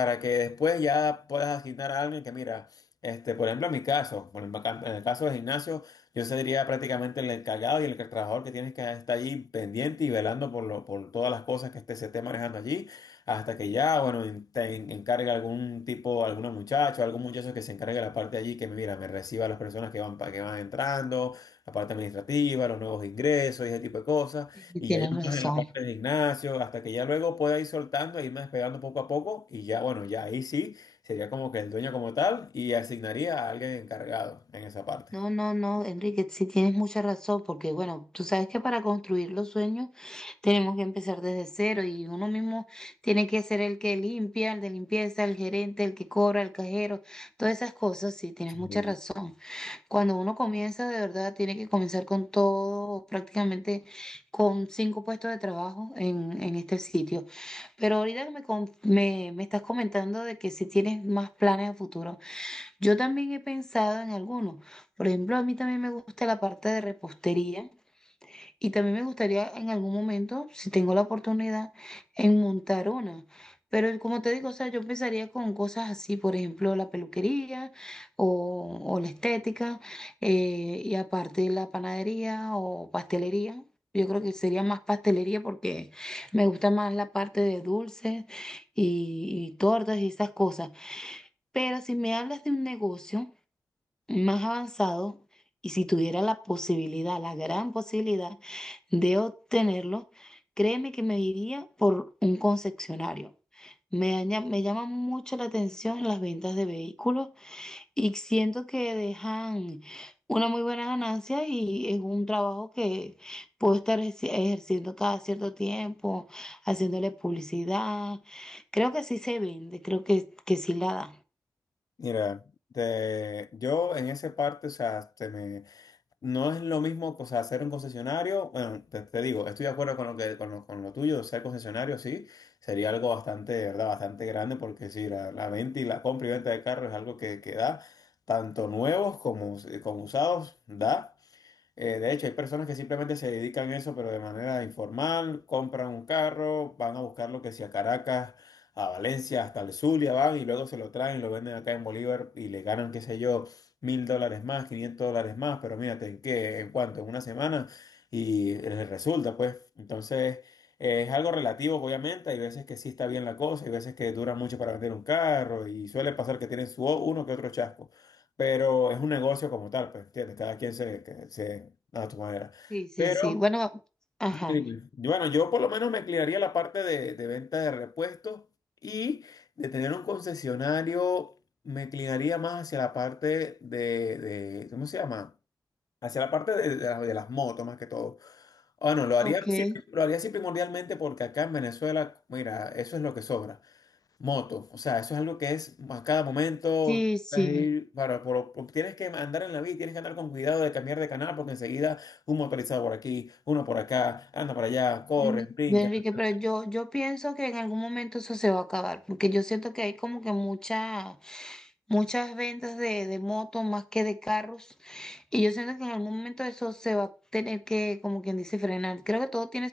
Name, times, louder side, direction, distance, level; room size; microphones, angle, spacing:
voice 1, 0.0-2.7 3.0-35.1 48.7-48.9 122.0-122.4 122.7-126.0 126.2-138.0 138.3-141.1 141.4-160.5 160.8-173.4 174.5-178.4 178.8-181.3 181.7-185.3 186.0-188.5 188.8-189.7 189.9-193.6 194.2-197.0 197.3-205.9, left 6 dB, 60° left, 0.4 m, -30 dB
voice 2, 24.7-25.6 35.1-67.7 68.2-83.6 83.9-91.3 91.5-93.3 94.1-95.2 95.6-103.3 103.6-121.2 172.7-173.7 174.2-174.6 189.2-189.7 196.9-197.7 205.2-219.7, left 1 dB, 10° left, 1.3 m, -29 dB
8.0 x 5.5 x 7.5 m
cardioid pair, 60°, 7 cm